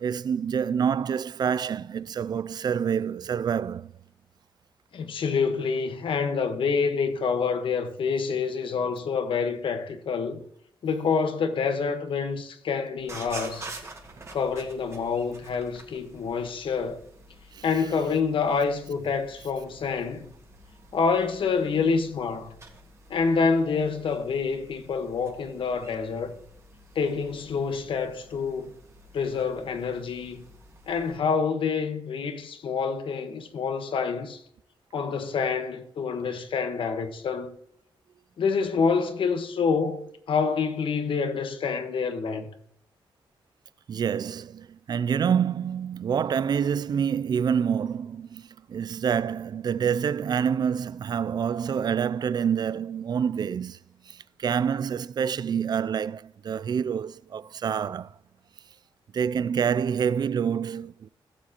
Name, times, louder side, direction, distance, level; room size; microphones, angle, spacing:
voice 1, 0.0-3.9 17.5-17.6 43.9-53.8 54.1-58.1 59.1-61.1, right 7 dB, 50° right, 0.3 m, -27 dB
voice 2, 4.9-10.4 10.8-13.7 14.3-17.0 17.6-20.3 20.9-22.6 23.1-26.3 26.9-28.7 29.1-30.4 30.9-34.4 34.9-37.5 38.4-42.5, left 5 dB, 70° left, 1.3 m, -27 dB
sound 1, 13.0-31.2, right 2 dB, 30° right, 1.8 m, -48 dB
16.5 x 7.4 x 3.0 m
wide cardioid pair, 145°, 9 cm